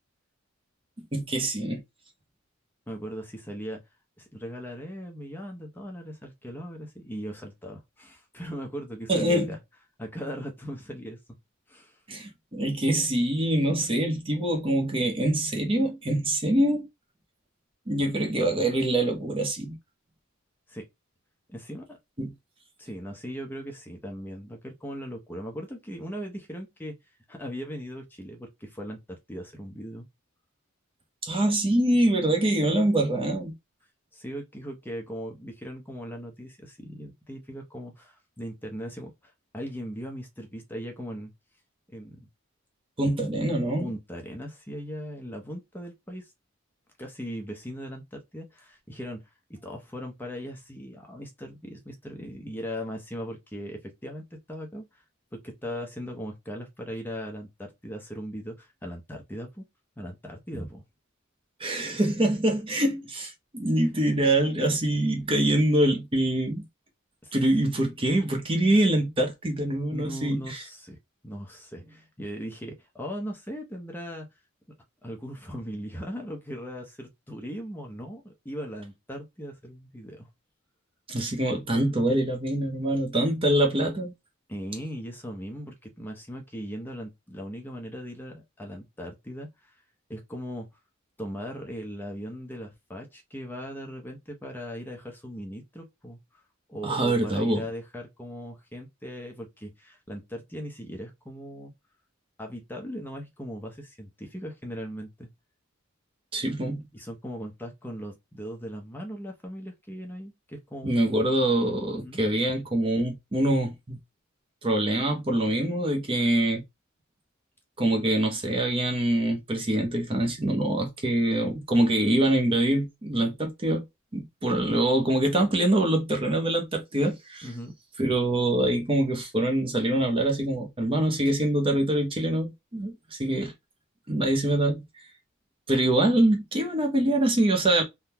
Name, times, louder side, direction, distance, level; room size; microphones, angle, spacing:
voice 1, 1.1-1.8 9.1-9.5 12.1-16.9 17.9-19.8 22.2-22.3 31.2-33.5 43.0-43.9 61.6-66.7 67.3-70.6 81.1-84.1 96.8-97.6 106.3-106.8 110.8-114.0 114.6-116.6 117.8-123.8 124.1-127.5 128.0-133.5 134.1-134.8 135.7-137.8, right 1 dB, 25° right, 0.7 m, -24 dB
voice 2, 2.9-3.8 4.2-9.6 10.0-11.2 11.7-12.0 20.7-20.9 21.5-22.0 22.8-26.9 27.3-30.1 34.1-41.3 41.9-42.3 43.8-46.3 47.0-49.2 49.5-55.0 55.3-59.6 60.0-60.8 67.2-67.3 69.9-71.0 71.2-74.3 75.0-80.3 84.5-89.8 90.1-90.7 91.2-96.4 96.7-101.7 102.4-105.3 106.9-111.0 111.9-112.2 127.4-127.7, equal, 10° left, 0.7 m, -39 dB
3.6 x 2.1 x 2.9 m
head